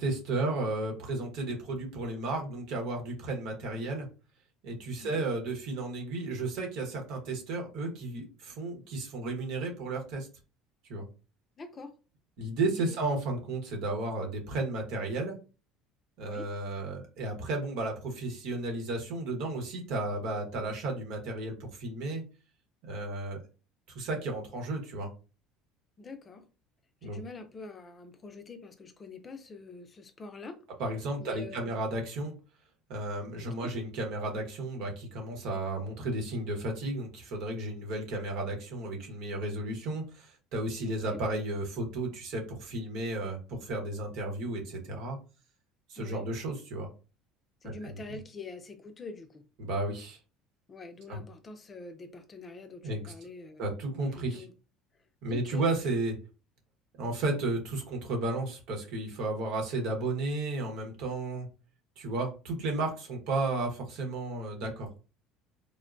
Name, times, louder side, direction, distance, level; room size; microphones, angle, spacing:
voice 1, 0.0-4.1 4.6-10.3 10.9-11.1 12.4-15.4 16.2-22.2 22.8-23.4 23.9-25.1 27.0-27.2 30.8-32.3 32.9-45.2 45.9-46.9 47.6-48.2 49.6-50.2 51.1-51.2 52.8-53.1 53.6-54.4 55.2-56.2 57.0-61.5 62.0-64.9, right 2 dB, 70° right, 1.2 m, -33 dB
voice 2, 11.6-11.9 12.9-13.0 16.2-16.5 26.0-26.4 27.0-30.6 31.2-31.7 33.4-33.7 40.8-41.2 46.0-46.2 47.6-49.4 50.7-53.7 54.2-54.5 55.3-55.7, left 3 dB, 30° left, 0.5 m, -45 dB
3.5 x 2.1 x 2.5 m
supercardioid pair, 105°, 0 cm